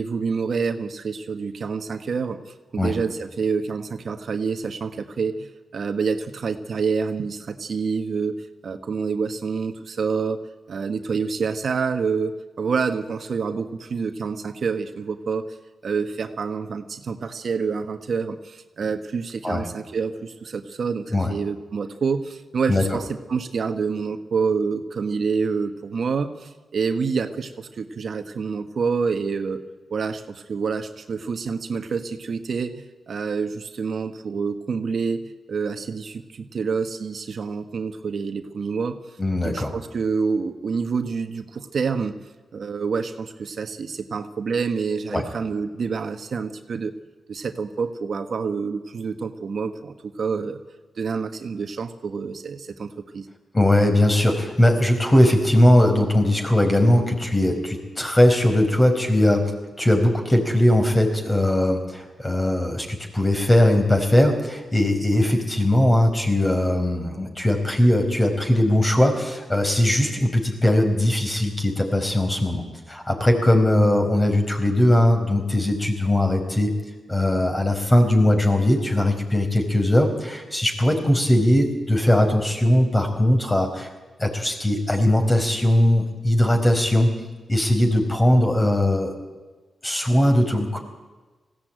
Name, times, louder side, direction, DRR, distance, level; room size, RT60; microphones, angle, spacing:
voice 1, 0.0-10.4 10.7-12.3 12.6-15.6 15.8-29.6 29.9-39.0 39.4-42.2 42.5-46.9 47.3-50.6 51.0-53.3, right 5 dB, 65° right, 7 dB, 1.4 m, -27 dB
voice 2, 39.2-39.7 45.1-45.2 53.5-76.7 77.1-83.9 84.2-87.1 87.5-89.1 89.8-90.8, left 1 dB, 20° left, 4 dB, 5.0 m, -20 dB
19.0 x 16.0 x 9.1 m, 1.3 s
cardioid pair, 60°, 0 cm